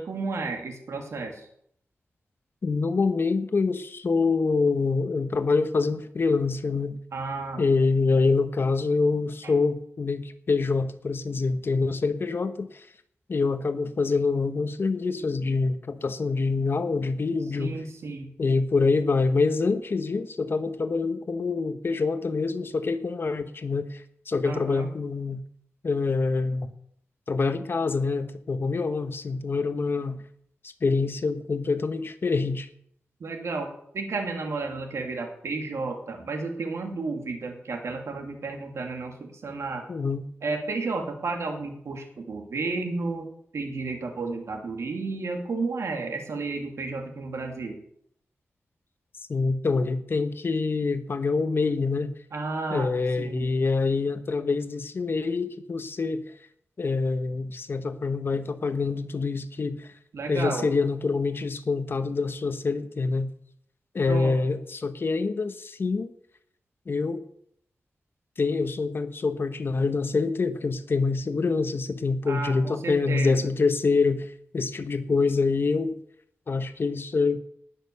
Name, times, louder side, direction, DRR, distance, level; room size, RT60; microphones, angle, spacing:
voice 1, 0.0-1.5 7.1-7.6 9.4-9.5 17.6-18.3 24.4-24.9 33.2-33.7 33.9-39.8 40.4-43.3 43.5-47.8 52.3-52.9 53.2-53.5 60.1-60.7 64.1-64.3 72.2-73.5, right 3 dB, 85° right, 3 dB, 2.8 m, -32 dB
voice 2, 2.6-7.0 7.6-12.9 13.3-17.8 18.4-25.4 25.8-26.7 27.3-30.2 30.8-32.7 39.9-40.2 49.3-52.1 52.7-56.3 56.8-59.9 60.3-63.3 63.9-66.1 66.9-67.2 68.4-74.3 74.5-75.9 76.5-77.4, left 4 dB, 55° left, 10 dB, 1.1 m, -26 dB
18.5 x 6.8 x 6.9 m, 0.69 s
wide cardioid pair, 115°, 5 cm